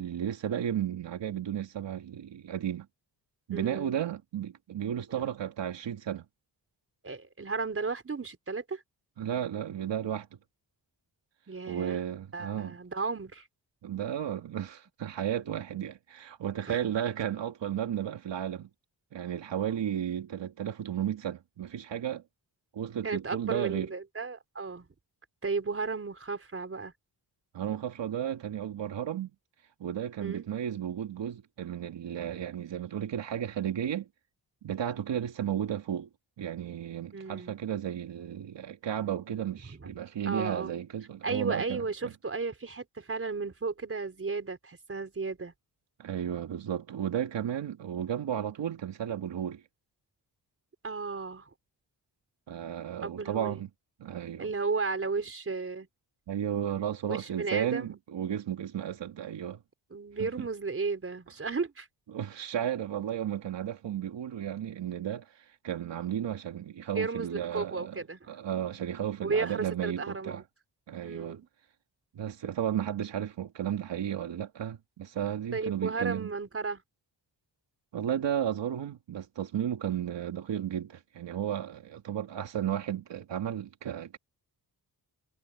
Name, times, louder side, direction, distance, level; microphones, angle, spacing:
voice 1, 0.0-2.9 3.5-6.3 9.2-10.3 11.7-12.8 13.8-18.7 19.1-22.2 22.7-23.9 27.5-29.3 29.8-34.1 34.6-36.1 36.4-42.1 46.0-49.6 52.5-53.7 54.0-54.5 56.3-59.6 60.2-60.5 62.1-68.0 68.3-70.4 70.9-71.4 72.1-76.3 77.9-84.2, right 10 dB, 90° right, 2.1 m, -33 dB
voice 2, 3.5-3.9 5.1-5.2 7.0-8.8 11.5-13.5 16.7-16.8 23.0-24.9 25.4-26.9 30.2-30.5 37.1-37.6 39.6-39.9 40.3-40.7 41.2-45.5 50.8-51.5 53.0-53.6 54.4-55.9 57.1-57.9 59.9-61.9 66.9-68.3 69.2-70.4 71.0-71.4 75.5-76.8, right 4 dB, 30° right, 4.1 m, -34 dB
wide cardioid pair, 135°, 42 cm